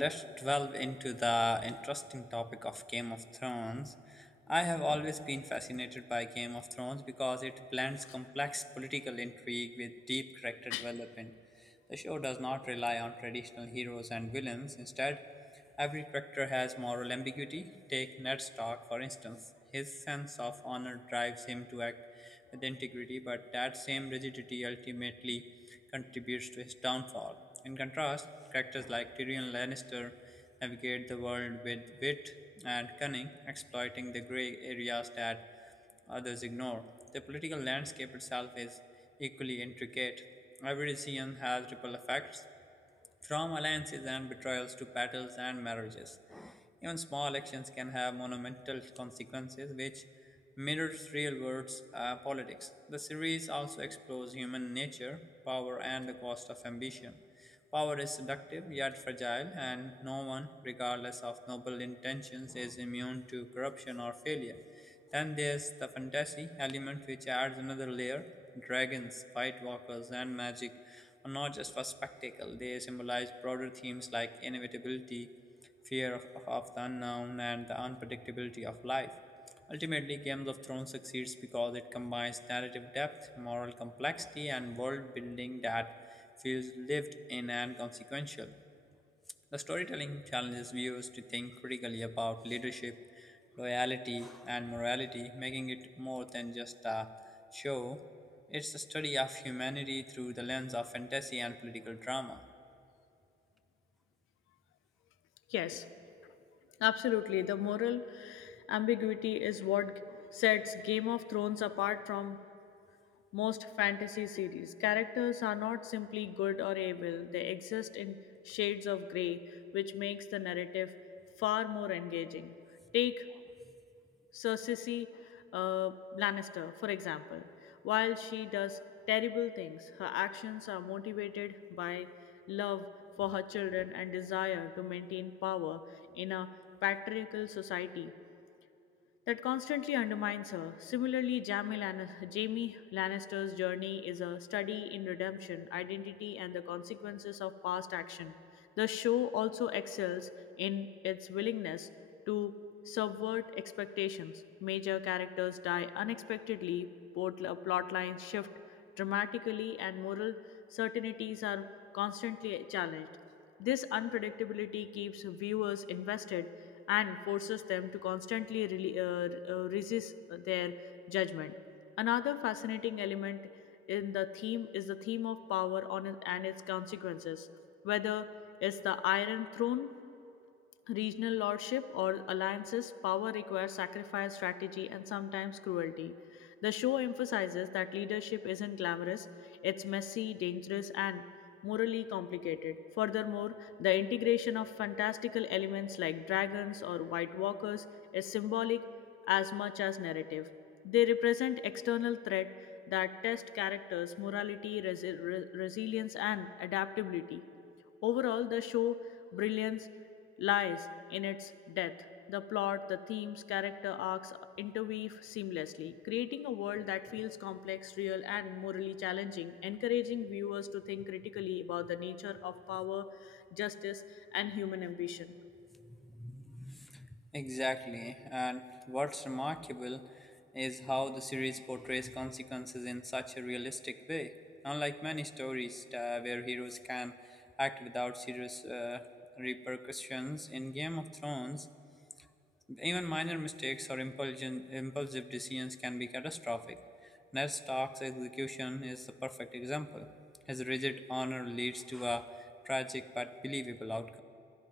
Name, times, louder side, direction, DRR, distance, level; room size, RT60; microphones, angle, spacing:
voice 1, 0.0-11.3 11.6-15.2 15.8-19.4 19.7-27.4 27.6-28.3 28.5-35.4 36.1-36.9 37.1-38.8 39.2-40.2 40.6-42.4 43.2-50.0 50.6-55.2 55.5-68.3 68.5-75.3 75.9-79.1 79.7-88.5 89.5-97.1 97.5-98.0 98.5-102.4 225.9-227.1 227.3-234.4 234.6-239.1 239.4-241.7 242.7-246.8 247.0-250.1 250.5-254.2, left 1 dB, ahead, 10 dB, 0.4 m, -38 dB
voice 2, 105.5-105.9 106.8-109.9 110.3-112.4 113.3-118.2 118.4-120.9 121.4-122.5 122.9-123.2 124.3-128.8 129.1-132.1 132.5-132.9 133.2-135.8 136.1-136.5 136.8-138.1 139.3-148.3 148.8-150.3 150.6-151.9 152.3-152.5 152.9-154.3 154.6-156.9 157.2-158.5 159.0-160.4 160.7-161.7 161.9-163.1 163.6-166.5 166.9-170.7 171.1-171.5 172.0-173.4 173.9-177.5 177.8-178.3 178.6-180.0 180.9-189.3 189.6-191.2 191.6-197.8 198.1-198.8 199.3-200.5 200.8-202.5 202.9-207.4 208.0-209.0 209.3-209.9 210.4-212.0 212.3-225.3, left 12 dB, 85° left, 13 dB, 0.4 m, -35 dB
13.0 x 10.5 x 5.2 m, 2.7 s
cardioid pair, 90°, 20 cm